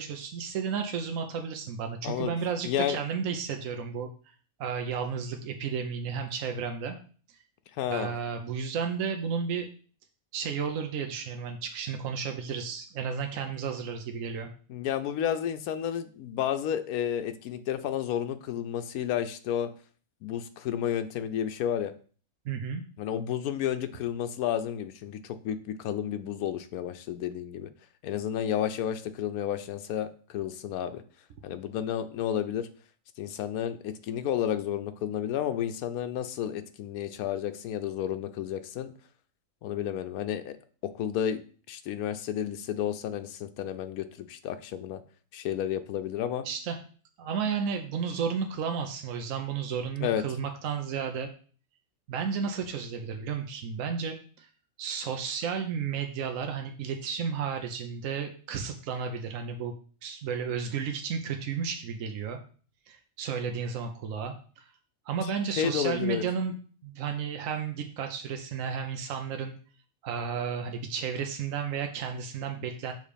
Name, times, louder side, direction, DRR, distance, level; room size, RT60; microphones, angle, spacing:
voice 1, 0.0-4.1 4.6-7.0 7.3-7.4 7.9-9.7 10.3-14.5 22.4-22.8 46.4-46.8 47.2-51.3 52.1-54.5 54.8-59.7 60.0-62.4 62.9-64.6 65.1-66.6 66.8-69.5 70.0-72.9, right 6 dB, 70° right, 4 dB, 1.1 m, -33 dB
voice 2, 2.7-3.0 7.8-8.1 14.7-19.7 20.2-21.9 23.0-27.7 28.0-31.0 31.4-32.7 33.2-38.9 39.6-40.6 40.8-41.4 41.7-45.0 45.3-46.5 50.0-50.2 65.6-66.2, left 10 dB, 85° left, 10 dB, 1.1 m, -31 dB
6.6 x 3.3 x 5.0 m, 0.42 s
omnidirectional pair, 1.5 m